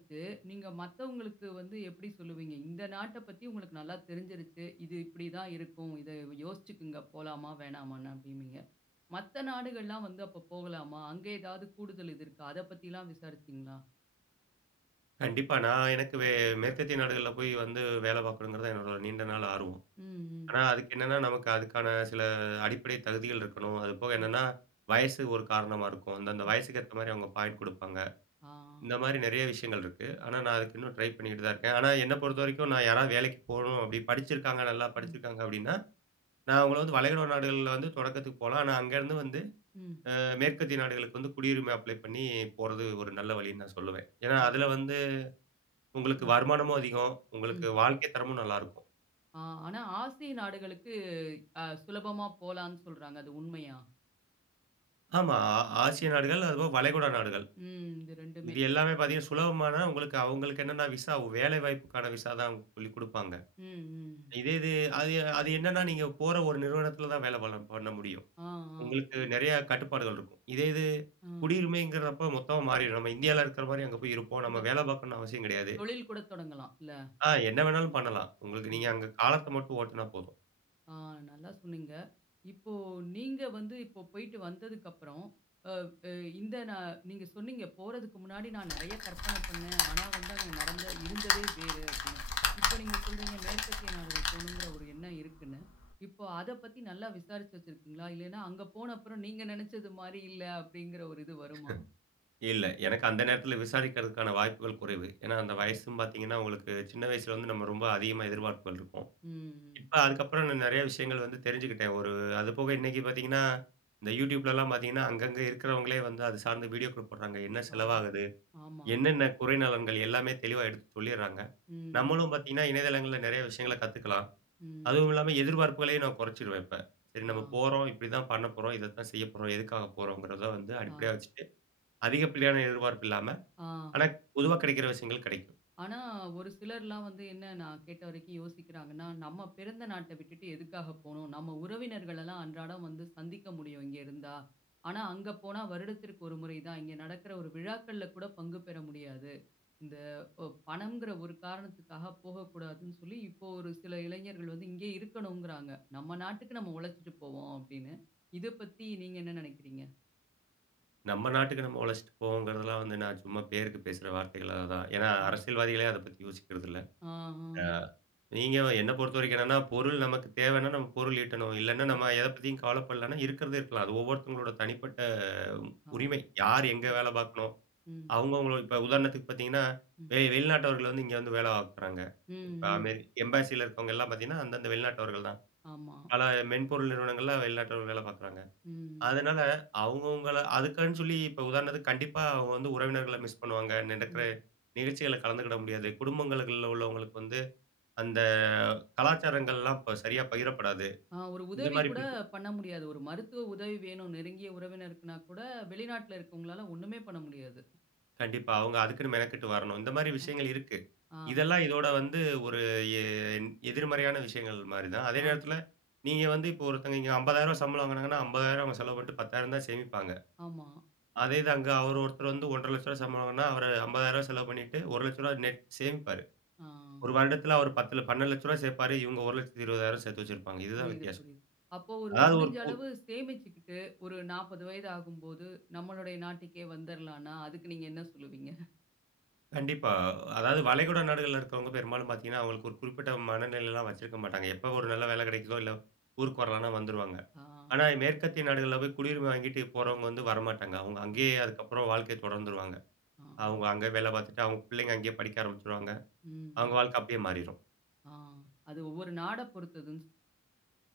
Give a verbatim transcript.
க்கு நீங்க மத்தவங்களுக்கு வந்து எப்படி சொல்லுவீங்க? இந்த நாட்ட பத்தி உங்களுக்கு நல்லா தெரிஞ்சிருச்சு. இது இப்படிதான் இருக்கும். இத யோசிச்சுக்குங்க போலாமா? வேணாமான்னு அப்படிம்பீங்க. மத்த நாடுகள்லாம் வந்து அப்ப போகலாமா? அங்க ஏதாவது கூடுதல் இது இருக்கா? அத பத்திலாம் விசாரிச்சீங்களா? கண்டிப்பா. நான் எனக்கு வே மேற்கத்திய நாடுகள்ல போய் வந்து வேலை பார்க்கணுங்கிறது தான் என்னோட நீண்ட நாள் ஆர்வம். ம், ம். ஆனா, அதுக்கு என்னன்னா, நமக்கு அதுக்கான சில அடிப்படை தகுதிகள் இருக்கணும். அது போக என்னன்னா, வயசு ஒரு காரணமா இருக்கும். அந்தந்த ம். வயசுக்கு ஏத்த மாரி அவங்க பாயிண்ட் குடுப்பாங்க. ஆ. இந்த மாரி நெறைய விஷயங்கள் இருக்கு. ஆனா, நான் அதுக்கு இன்னும் ட்ரை பண்ணிக்கிட்டு தான் இருக்கேன். ஆனா, என்ன பொறுத்தவரைக்கும் நான் யாராவது வேலைக்கு போணும் அப்படி படிச்சிருக்காங்க, நல்லா ம், படிச்சிருக்காங்க அப்படின்னா, நான் அவங்கள வந்து வளைகுடா நாடுகள்ல வந்து தொடக்கத்துக்கு போலாம். ஆனா, அங்கேருந்து வந்து ம். அ மேற்கத்திய நாடுகளுக்கு வந்து குடியுரிமை அப்ளை பண்ணி போறது ஒரு நல்ல வழின்னு நான் சொல்லுவேன். ஏன்னா, ஆ. அதுல வந்து உங்களுக்கு ம், வருமானமும் அதிகம். உங்களுக்கு ம். வாழ்க்கை தரமும் நல்லாருக்கும். ஆ ஆனா ஆசிய நாடுகளுக்கு அ சுலபமா போலான்னு சொல்றாங்க. அது உண்மையா? ஆமா. ஆ ஆசிய நாடுகள், அதுபோக வளைகுடா நாடுகள். ம். இது ரெண்டுமே. இது எல்லாமே பார்த்தீங்கன்னா, சுலபமான உங்களுக்கு அவங்களுக்கு என்னன்னா விசா வேலை வாய்ப்புக்கான விசா தான் சொல்லி குடுப்பாங்க. ம், ம். இதே இது அது அது என்னன்னா, நீங்க போற ஒரு நிறுவனத்தில தான் வேலை பண்ண பண்ண முடியும். ஆ, ஆ. உங்களுக்கு நெறைய கட்டுப்பாடுகள் இருக்கும். இதே இது ஆ. குடியுரிமைங்கிறப்ப மொத்தமா மாறிரும். நம்ம இந்தியால இருக்கிற மாரி அங்க போய் இருப்போம். நம்ம வேலை பார்க்கணும்னு அவசியம் கிடையாது. தொழில் கூட தொடங்கலாம் இல்ல? ஆ என்ன வேணாலும் பண்ணலாம். உங்களுக்கு நீங்க ம். அங்க காலத்த மட்டும் ஓட்டுனா போதும். ஆ நல்லா சொன்னீங்க. இப்போ நீங்க வந்து இப்போ போயிட்டு வந்ததுக்கப்புறம், அ அ இந்த நான் நீங்க சொன்னீங்க, "போறதுக்கு முன்னாடி நான் நெறைய கற்பனை பண்ணேன். ஆனா வந்து அங்க நடந்த இருந்ததே வேறு" அப்படின்னு. இப்ப நீங்க சொல்றீங்க, மேற்கத்திய நாடுகள் போகணுங்கிற ஒரு எண்ணம் இருக்குன்னு. இப்போ அத பத்தி நல்லா விசாரிச்சு வச்சிருக்கீங்களா? இல்லைன்னா அங்க போன அப்புறம் நீங்க நெனச்சது மாரி இல்ல அப்படிங்கிற ஒரு இது வருமா? இல்ல. எனக்கு அந்த நேரத்தில விசாரிக்கிறதுக்கான வாய்ப்புகள் குறைவு. ஏன்னா, அந்த வயசும் பார்த்தீங்கன்னா, உங்களுக்கு சின்ன வயசுல வந்து நம்ம ரொம்ப அதிகமா எதிர்பார்ப்புகள் இருக்கும். ம், இப்ப அதுக்கப்புறம் நான் நெறைய விஷயங்கள் வந்து தெரிஞ்சுக்கிட்டேன். ஒரு அது போக இன்னைக்கு பார்த்தீங்கன்னா, இந்த YouTubeலலாம் பார்த்தீங்கன்னா, அங்கங்க இருக்கிறவங்களே வந்து அது சார்ந்த வீடியோக்கள் போடுறாங்க. என்ன ஆ, செலவாகுது? ஆமா. என்னென்ன குறைநலன்கள் எல்லாமே தெளிவா எடுத்து சொல்லிர்றாங்க. ம், நம்மளும் பார்த்தீங்கன்னா, இணையதளங்கள்ல நெறைய விஷயங்கள கத்துக்கலாம். ம். அதுவும் இல்லாம எதிர்பார்ப்புகளையும் நான் குறைச்சிருவேன் இப்ப. சரி ஆ, நம்ம போறோம், இப்படிதான் பண்ண போறோம், இதத்தான் செய்ய போறோம், எதுக்காக போறோங்கிறத வந்து ஆ, அடிப்படையா வச்சுட்டு, அதிகப்படியான எதிர்பார்ப்பு இல்லாம, ஆ. ஆனா பொதுவா கிடைக்கிற விஷயங்கள் கிடைக்கும். ஆனா, ஒரு சிலர்லாம் வந்து என்ன நான் கேட்ட வரைக்கும் யோசிக்கிறாங்கன்னா, நம்ம பிறந்த நாட்ட விட்டுட்டு எதுக்காக போணும்? நம்ம உறவினர்களெல்லாம் அன்றாடம் வந்து சந்திக்க முடியும் இங்க இருந்தா. ஆனா, அங்க போனா வருடத்திற்கு ஒரு முறை தான். இங்க நடக்கிற ஒரு விழாக்கள்ல கூட பங்கு பெற முடியாது. இந்த ஒ பணம்ங்கிற ஒரு காரணத்துக்காக போகக்கூடாதுன்னு சொல்லி, இப்போ ஒரு சில இளைஞர்கள் வந்து இங்கேயே இருக்கணுங்கிறாங்க. நம்ம நாட்டுக்கு நம்ம உழைச்சிட்டு போவோம் அப்படின்னு. இத பத்தி நீங்க என்ன நினைக்கிறீங்க? நம்ம நாட்டுக்கு நம்ம உழைச்சிட்டு போவோங்கிறதெல்லாம் வந்து நான் சும்மா பேருக்கு பேசுற வார்த்தைகளா தான். ஏன்னா ம். அரசியல்வாதிகளே அத பத்தி யோசிக்கிறதில்ல. ஆ, ஆ. அ நீங்க என்ன பொறுத்தவரைக்கும் என்னன்னா, பொருள் நமக்கு தேவைன்னா நம்ம பொருள் ஈட்டணும். இல்லன்னா நம்ம எத பத்தியும் கவலைப்படலன்னா இருக்கிறது இருக்கலாம். அது ஒவ்வொருத்தவங்களோட தனிப்பட்ட ஆ. உரிமை. யார் எங்க வேலை பார்க்கணும்? ம். அவங்கவங்களோட இப்ப உதாரணத்துக்கு பார்த்தீங்கன்னா, ம். வெ வெளிநாட்டவர்கள் வந்து இங்க வந்து வேலை பார்க்குறாங்க. ம், இப்ப ம். அமெரி எம்பேசில இருக்கவங்க எல்லாம் பார்த்தீங்கன்னா, அந்தந்த வெளிநாட்டவர்கள் தான். ஆமா. பல மென்பொருள் நிறுவனங்கள்ல வெளிநாட்டவர்கள் வேலை பார்க்குறாங்க. ம். அதனால அவங்கவங்கள அதுக்குன்னு சொல்லி இப்ப உதாரணத்துக்கு கண்டிப்பா அவங்க வந்து உறவினர்கள மிஸ் பண்ணுவாங்க. நடக்கிற ம். நிகழ்ச்சிகள்ல கலந்துக்கிட முடியாது. குடும்பங்கள்ல உள்ளவங்களுக்கு வந்து அந்த கலாச்சாரங்கள்லாம் இப்ப சரியா பகிரப்படாது. ஆ ஒரு இந்த உதவி மாரி கூட பிரச்ச பண்ண முடியாது. ஒரு மருத்துவ உதவி வேணும் நெருங்கிய உறவினருக்குனா கூட, வெளிநாட்ல இருக்கவங்களால ஒண்ணுமே பண்ண முடியாது. கண்டிப்பா அவங்க அதுக்குன்னு மெனக்கெட்டு வரணும். இந்த மாரி அ, விஷயங்கள் இருக்கு. ஆ, இதெல்லாம் இதோட வந்து ஒரு எ எதிர்மறையான விஷயங்கள் மாரி தான். அதே ஆ, நேரத்தில நீங்க வந்து இப்போ ஒருத்தங்க இங்க ரூ. ஐம்பதாயிரம் சம்பளம் வாங்குனாங்கன்னா, ஐம்பதாயிரம் அவங்க செலவு பண்ணிட்டு பத்தாயிரம் தான் சேமிப்பாங்க. ஆமா. அதே இது அங்க அவர் ஒருத்தர் வந்து ரூ. ஒன்றரை லட்சம் சம்பளம் வாங்குனா, அவரு ரூ. ஐம்பதாயிரம் செலவு பண்ணிட்டு ரூ. ஒரு லட்சம் நெட் சேமிப்பாரு. ஆ. ஒரு வருடத்துல அவர் பத்து பன்னிரண்டு லட்சம் சேர்ப்பாரு. இவங்க ஒரு லட்சத்து இருபதாயிரம் சேர்த்து வச்சிருப்பாங்க. இதுதான் புரியுது, வித்தியாசம். புரியுது. அப்போ ஒரு அதாவது ஒரு முடிஞ்ச பொ அளவு சேமிச்சுக்கிட்டு, ஒரு நாற்பது வயது ஆகும்போது, நம்மளுடைய நாட்டுக்கே வந்துரலான்னா, அதுக்கு நீங்க என்ன சொல்லுவீங்க? கண்டிப்பா. அதாவது வளைகுடா நாடுகள்ல இருக்கிறவங்க பெரும்பாலும் பார்த்தீங்கன்னா, அவங்களுக்கு ஒரு குறிப்பிட்ட மனநிலைலாம் வச்சிருக்க மாட்டாங்க. எப்ப ஒரு நல்ல வேலை கிடைக்குதோ, இல்ல ஊருக்கு வரலான்னா வந்துருவாங்க. ஆ, ஆனா மேற்கத்திய நாடுகள்ல போய் குடியுரிமை வாங்கிட்டு போறவங்க வந்து வரமாட்டாங்க. அவங்க அங்கேயே அதுக்கப்புறம் வாழ்க்கைய தொடர்ந்துருவாங்க. ஆ. அவங்க அங்க வேலை பார்த்துட்டு, அவங்க பிள்ளைங்க அங்கேயே படிக்க ஆரம்பிச்சுருவாங்க. ம். அவங்க வாழ்க்கை அப்படியே மாறிரும். ஆ. அது ஒவ்வொரு நாட பொறுத்ததுன்னு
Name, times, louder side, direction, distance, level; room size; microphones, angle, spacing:
voice 1, 0.0-8.6 9.1-13.8 20.0-20.6 28.4-29.0 35.0-35.2 39.7-40.0 44.4-44.7 46.2-46.3 47.5-47.7 49.3-53.9 57.6-58.6 63.6-64.3 68.4-69.3 71.2-71.6 74.5-74.7 75.8-77.1 78.7-78.9 80.9-82.1 82.4-85.3 85.6-92.2 92.6-95.7 96.0-101.9 109.2-109.9 117.7-118.0 118.5-119.0 121.7-122.2 124.6-125.0 127.2-127.6 130.9-131.1 133.6-134.0 135.8-144.4 144.8-149.4 149.8-158.0 158.3-159.9 165.2-165.4 167.0-167.7 175.9-176.2 177.9-178.2 180.0-180.1 182.3-182.9 185.6-186.1 188.6-189.2 194.1-194.3 201.1-207.6 210.2-210.3 211.1-211.4 215.1-215.4 220.4-220.8 226.6-227.1 230.7-231.4 231.7-233.4 233.7-238.7 247.3-247.8 251.1-251.3 253.2-253.6 256.2-256.7 258.0-260.0, right 1 dB, 5° right, 0.3 m, -44 dB
voice 2, 15.2-19.8 20.5-24.5 24.9-28.1 28.8-35.8 36.5-39.5 40.1-45.3 45.9-48.7 55.1-57.4 58.4-63.4 64.3-68.2 68.8-71.0 71.4-75.8 77.2-80.2 101.7-101.8 102.4-109.0 109.9-113.6 114.0-118.3 118.9-121.5 121.9-124.3 124.8-126.8 127.1-131.4 132.0-133.4 133.9-134.1 134.4-135.4 161.0-166.8 167.6-167.9 168.3-177.5 178.1-179.7 180.1-182.1 182.6-185.4 186.1-188.5 189.0-194.4 194.8-197.5 198.0-201.0 201.6-201.9 208.2-210.8 211.3-215.6 216.0-220.2 221.2-226.2 227.0-231.1 232.1-232.7 239.5-245.8 246.2-247.2 247.7-252.8 253.4-256.0 256.6-257.5, right 6 dB, 80° right, 0.4 m, -31 dB
sound 1, 88.7-94.9 95.4-95.5 95.8-95.9, left 5 dB, 65° left, 0.5 m, -35 dB
4.1 x 2.0 x 2.4 m
head